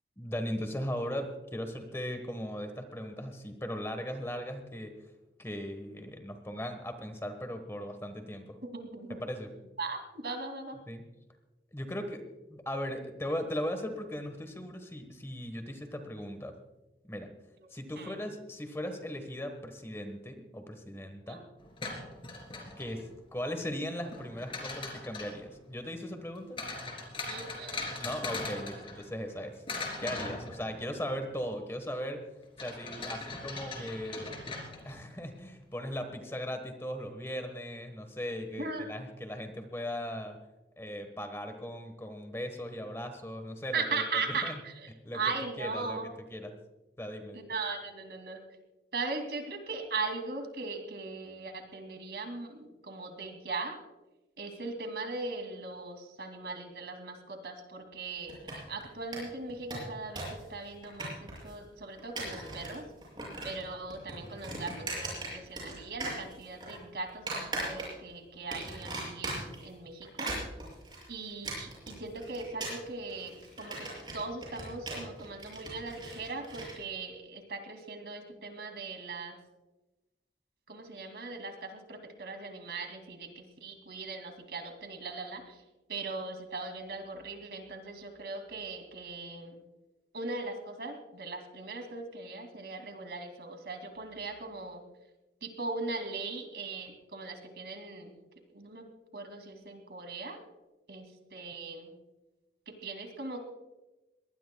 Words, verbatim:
Dani, entonces ahora quiero hacerte como de estas preguntas así, pero largas, largas, que, que nos pongan a pensar, pero por bastante tiempo. ¿Te parece? Va, va, va, va, va. Sí. Yo creo que, a ver, te voy a- te la voy a hacer porque no estoy seguro si, si yo te hice esta pregunta. Mira, si tú Mm. fueras, si fueras elegida presidente o presidenta, ¿qué es? ¿Cuáles serían las primeras cosas que cambiarías? ¿Yo te hice esa pregunta? ¿No? Ok, listo. Entonces esa es. ¿Qué harías? O sea, quiero saber todo. Quiero saber, o sea, si así como que pones la pizza gratis todos los viernes, no sé, que, que la, que la gente pueda eh, pagar con, con besos y abrazos, no sé, lo que, lo que, lo que tú Ay, quieras, lo que tú no. quieras. O sea, No, dime. no, no, no, no. Sabes, yo creo que algo que, que atendería mm, como de ya es el tema de los animales, de las mascotas, porque actualmente en México cada vez se está viendo más esto, sobre todo con los perros, pero también con los gatos. Me impresionaría la cantidad de gatos y perros que, que hay aquí en, en México. Y, y siento que es algo que como que todos estamos como tomando muy a la ligera porque está creciendo este tema de las, ¿cómo se llama? De las casas protectoras de animales y de que sí, cuídenlos y que adopten y bla, bla, bla, pero se está volviendo algo horrible. Entonces yo creo que, que una de las cosas, de las primeras cosas que haría sería regular eso. O sea, yo pondría como tipo una ley eh, como las que tienen, que no me acuerdo si es en Corea, este, que tienes como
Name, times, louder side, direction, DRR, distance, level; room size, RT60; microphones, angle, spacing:
voice 1, 0.2-4.9 5.4-8.6 9.1-9.5 10.9-11.0 11.7-12.2 12.5-16.6 17.0-17.3 17.7-21.4 22.8-26.6 28.0-29.6 30.0-32.2 32.6-34.3 34.8-40.4 40.8-44.1 44.4-44.5 45.0-45.2 45.6-46.0 46.3-46.5 47.0-47.5, equal, 15° left, 7 dB, 1.3 m, -38 dB
voice 2, 8.7-9.2 9.8-10.8 17.6-17.7 18.0-18.2 21.3-21.5 27.3-28.0 38.6-38.9 43.7-46.1 47.3-48.4 48.9-53.8 54.4-62.9 63.4-70.3 71.1-73.9 74.1-79.4 80.7-85.6 85.9-89.6 90.1-94.8 95.4-98.1 98.5-98.8 99.1-100.4 100.9-101.9 102.7-103.4, right 3 dB, 70° right, 5 dB, 2.6 m, -39 dB
Rattling at an iron gate, 21.6-23.1 24.1-25.4 26.6-29.3 29.7-31.0 32.6-35.1, left 3 dB, 30° left, 3.1 m, -40 dB
sound 1, 58.3-58.8 59.1-59.2 59.5-60.4 60.7-61.5 62.0-62.8 63.0-63.6 63.9-65.7 66.0-66.7 67.3-68.1 68.5-69.6 70.0-76.7, right 2 dB, 25° right, 6.6 m, -38 dB
22.5 x 19.0 x 2.3 m, 1.0 s
head